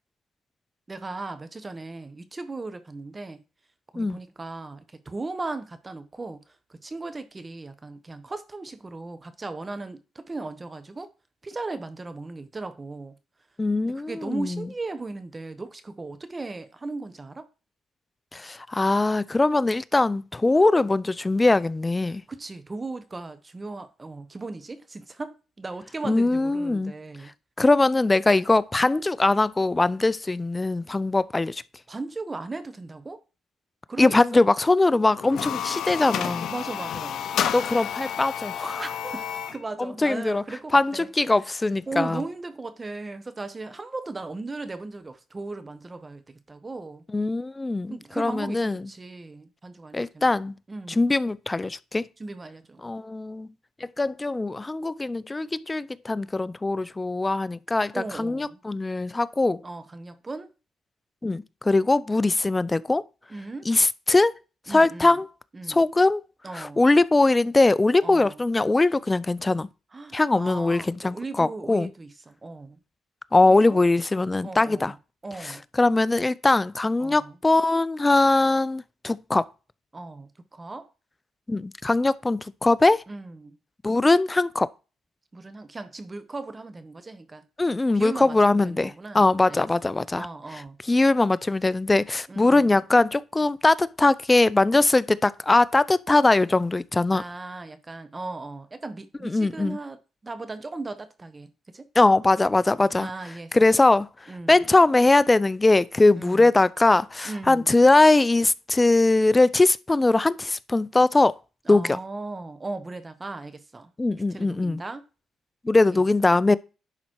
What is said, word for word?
내가 며칠 전에 유튜브를 봤는데 거기 응. 보니까 이렇게 도우만 갖다 놓고 그 친구들끼리 약간 그냥 커스텀식으로 각자 원하는 토핑을 얹어가지고 피자를 만들어 먹는 게 있더라고. 근데 그게 너무 음. 신기해 보이는데 너 혹시 그거 어떻게 하는 건지 알아? 아, 그러면 일단 도우를 먼저 준비해야겠네. 그치, 도우가 중요한, 어, 기본이지? 진짜? 나 어떻게 만드는지 음. 모르는데. 그러면은 내가 이거 반죽 안 하고 만들 수 있는 방법 알려줄게. 반죽을 안 해도 된다고? 그런 이게 게 반죽 있어? 막 손으로 막 엄청 치대잖아. 맞아, 맞아. 너 그럼 팔 빠져. 그 맞아. 엄청 나는 힘들어. 그럴 것 같아. 반죽기가 오, 너무 없으니까. 힘들 것 같아. 그래서 다시 한 번도 난 엄두를 내본 적이 없어. 도우를 만들어 봐야 되겠다고. 음, 그럼 그 방법이 있으면 그러면은 좋지. 반죽 안 해도 되면. 일단 응. 준비물부터 알려줄게. 준비물 알려줘. 어, 약간 좀 한국인은 쫄깃쫄깃한 그런 도우를 좋아하니까 어, 일단 어, 강력분을 사고, 어, 강력분? 음, 그리고 물 있으면 되고, 응, 이스트, 응, 응, 설탕, 응. 소금, 어, 올리브 오일인데 올리브 오일 어. 없으면 그냥 오일도 그냥 괜찮아. 향 없는 오일 아, 저 괜찮을 것 올리브 같고, 오일도 있어. 어. 어, 올리브 그리고, 오일 어, 있으면은 어, 딱이다. 어, 그러면은 일단 어, 강력분 한 두 컵. 어, 두 컵. 음, 강력분 두 컵에 음. 물은 한 컵. 물은 한, 그냥 집 물컵으로 하면 되는 거지? 그러니까 응, 응, 비율만 물컵으로 맞추면 하면 되는 돼. 거구나. 어, 맞아, 맞아, 알겠어. 어, 맞아. 어. 비율만 맞추면 되는데, 물은 음. 약간 조금 따뜻하게 만졌을 때 딱, 아, 따뜻하다, 요 정도 있잖아. 아, 약간, 어, 어. 약간 미, 응, 응, 응. 미지근하다보단 조금 더 따뜻하게. 그치? 어, 맞아, 맞아, 맞아. 아, 이해했어. 그래서 맨 음. 처음에 해야 되는 게 그 음. 물에다가 한 음. 드라이 이스트를 티스푼으로 한 티스푼 떠서 어, 녹여. 어, 물에다가, 알겠어. 응, 응, 이스트를 응, 응. 녹인다. 물에다 녹인 오케이. 다음에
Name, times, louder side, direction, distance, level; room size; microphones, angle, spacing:
voice 1, 0.9-3.4 3.9-6.4 6.7-11.1 11.4-13.1 13.8-17.5 22.3-27.3 31.9-33.2 33.9-34.4 36.5-37.2 38.8-41.1 41.9-47.0 47.9-50.3 50.7-51.0 52.2-52.8 57.9-58.6 59.6-60.5 63.3-63.7 64.7-65.2 65.5-65.8 66.4-66.8 68.0-68.4 69.9-72.8 73.5-73.8 74.4-75.0 75.2-75.6 77.0-77.4 79.9-80.9 83.1-83.6 85.3-87.4 87.9-89.7 90.1-90.8 92.3-92.8 97.1-101.9 103.0-103.5 104.3-104.6 106.2-106.5 107.2-107.8 111.6-115.0 115.9-116.0, right 3 dB, 25° right, 1.1 m, -37 dB
voice 2, 13.6-14.6 18.3-22.2 26.0-26.9 27.6-31.6 34.0-36.5 37.4-38.8 39.8-40.4 40.7-42.2 47.1-48.8 49.9-50.5 50.9-52.0 52.8-53.5 54.0-59.6 61.2-63.0 63.7-64.3 64.7-65.3 65.7-66.2 66.5-69.7 70.1-71.9 73.3-74.9 75.4-79.4 81.5-83.0 83.8-84.7 87.6-90.3 90.9-97.2 99.2-99.8 102.0-103.1 103.5-104.1 104.5-111.4 111.7-112.0 114.0-114.8 115.6-116.6, left 2 dB, 20° left, 0.4 m, -21 dB
sound 1, 35.2-39.6, left 9 dB, 70° left, 0.6 m, -30 dB
11.0 x 4.1 x 4.6 m
cardioid pair, 90°, 0 cm